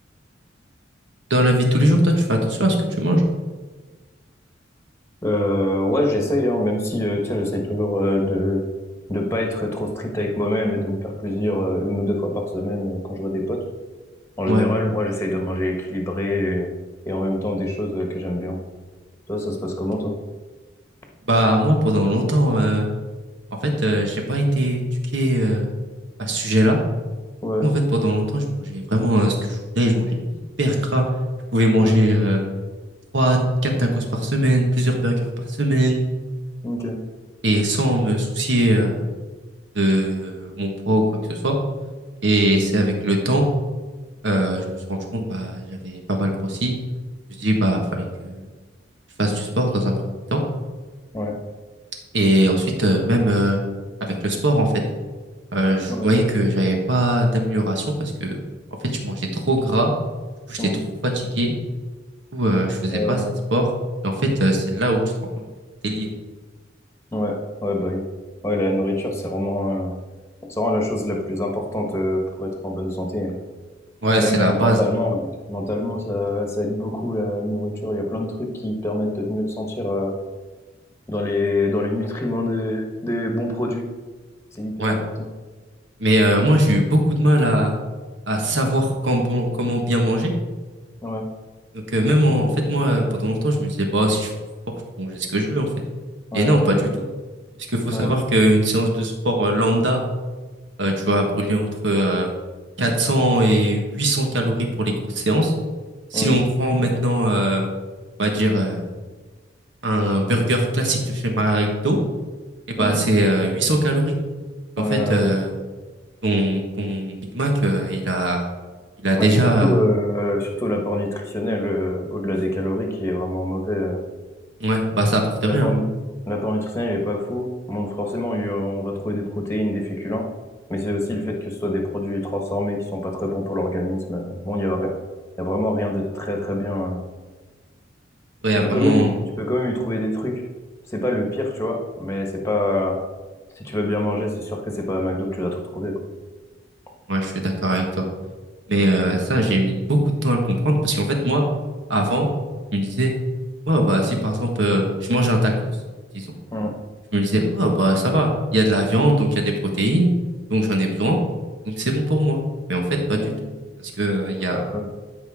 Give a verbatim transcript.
Dans la vie de tous les jours, toi, tu fais attention à ce que tu manges. Euh, ouais, j'essaye, hein, même si euh, tu sais, j'essaye toujours euh, de de pas être trop strict avec moi-même et de me faire plaisir euh, une ou deux fois par semaine euh, quand je vois des potes. En Ouais. général, moi, j'essaye de manger équilibré et, et en même temps des choses euh, que j'aime bien. Toi, ça se passe comment, toi? Bah, moi, pendant longtemps, euh, en fait, euh, j'ai pas été éduqué euh, à ce sujet-là. Ouais, En fait, pendant longtemps, je mangeais vraiment euh, ce que je voulais, je mangeais hyper gras. Je pouvais manger euh, trois, quatre tacos par semaine, plusieurs burgers par semaine, ok. et sans me soucier euh, de mon poids ou quoi que ce soit. Et c'est avec le temps, euh, je me suis rendu compte, bah, j'avais pas mal grossi. Je me suis dit, bah, fallait que je fasse du sport dans un premier temps. Ouais, Et ensuite, euh, même euh, avec le sport, en fait, euh, je voyais que j'avais pas d'amélioration parce que, en fait, je mangeais trop gras, j'étais trop fatigué, du coup, euh, je faisais pas assez de sport. Et en fait, euh, c'est là où tu te rends compte que t'es lié. ouais, ouais, bah oui. Ouais, la nourriture, c'est vraiment, euh, c'est vraiment la chose la plus importante euh, pour être en bonne santé, hein. Ouais, c'est Même la euh, base. mentalement, mentalement ça, ça aide beaucoup la nourriture. Il y a plein de trucs qui permettent de mieux te sentir euh, dans les, dans les nutriments des, des bons produits. C'est hyper Ouais. important. Mais euh, moi, j'ai eu beaucoup de mal à, à savoir comment, comment bien manger. Ouais, Donc, euh, même en, en fait, moi, pendant longtemps, je me disais, bah, si je fais du sport, je peux manger ce que je veux, en fait. Et non, pas ouais, du tout. Parce qu'il faut savoir ouais, qu'une séance de sport euh, lambda, euh, tu vas brûler entre euh, quatre cents et huit cents calories pour les grosses séances. Si on ouais, prend maintenant, euh, on va dire, euh, un burger classique de chez McDo, et bah, c'est euh, huit cents calories. En fait, ouais. euh, ton, ton Big Mac, euh, il a, il a Ouais, surtout, déjà. euh, surtout l'apport nutritionnel euh, au-delà des calories qui est vraiment mauvais. euh. Ouais, bah, ça apporte L'apport rien. l'apport nutritionnel n'est pas fou. Bon, forcément, il y a- on va trouver des protéines, des féculents, mais c'est aussi le fait que ce soit des produits transformés qui sont pas très bons pour l'organisme. Bon, il y a, il y a vraiment rien de très très bien, hein. Ouais, il y Tu a peux quand même, y- tu peux vraiment. quand même y trouver des trucs. C'est pas le pire, tu vois, mais c'est pas. Si tu veux bien manger, c'est sûr que c'est pas à McDo que tu vas te retrouver, quoi. Ouais, je suis d'accord avec toi. Mais euh, ça, j'ai mis beaucoup de temps à le comprendre parce qu'en fait, moi, avant, je me disais, ouais, bah, si par exemple, euh, je mange un tacos, disons, Hum, je me disais, ah, bah, ça va, il y a de la viande, donc il y a des protéines, donc j'en ai besoin, donc c'est bon pour moi. Mais en fait, pas du tout. Parce que, euh, il y a, ouais.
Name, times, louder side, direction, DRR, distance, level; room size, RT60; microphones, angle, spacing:
voice 1, 1.3-3.2 14.5-14.7 21.2-22.9 23.6-24.8 25.1-25.7 26.2-26.8 27.6-31.0 31.5-32.4 33.1-35.2 35.6-36.0 37.4-39.1 39.7-41.0 41.3-41.6 42.2-43.5 44.2-46.8 47.3-48.5 49.2-50.4 52.1-53.6 54.0-54.7 55.5-58.4 58.8-59.9 60.5-60.6 61.0-61.5 62.3-63.2 63.5-63.7 64.0-65.0 65.4-65.5 65.8-66.1 74.0-74.9 84.8-85.0 86.0-87.8 88.3-90.3 91.9-94.3 95.0-95.7 96.3-97.1 97.7-100.0 100.8-102.3 102.8-105.5 106.1-107.6 108.2-108.9 109.8-112.0 112.7-114.2 114.8-115.5 116.2-118.5 119.0-119.8 124.6-125.7 138.4-139.1 147.1-148.1 148.7-151.4 151.9-152.3 152.7-153.1 153.7-155.7 156.1-156.3 157.1-160.1 160.5-161.2 161.6-162.4 162.7-163.5 164.0-164.7, right 1 dB, 70° right, 2 dB, 1.6 m, -20 dB
voice 2, 5.2-8.6 9.1-13.6 14.4-16.7 17.0-18.6 19.3-20.2 27.4-27.7 31.8-32.0 36.6-37.0 51.1-51.3 55.9-56.1 60.6-60.8 62.9-63.3 67.1-68.0 68.4-70.0 70.4-73.3 74.2-80.1 81.1-83.9 84.5-85.1 91.0-91.3 96.3-96.8 97.9-98.1 106.1-106.4 112.8-113.0 114.8-115.3 119.2-124.0 125.5-125.9 126.3-130.3 130.7-134.9 135.4-137.0 138.5-139.1 139.4-140.4 140.9-143.0 143.6-145.9 156.5-156.7 163.1-163.3 164.5-164.9, left 1 dB, 15° left, 1 dB, 1.3 m, -25 dB
12.5 x 5.3 x 3.7 m, 1.3 s
head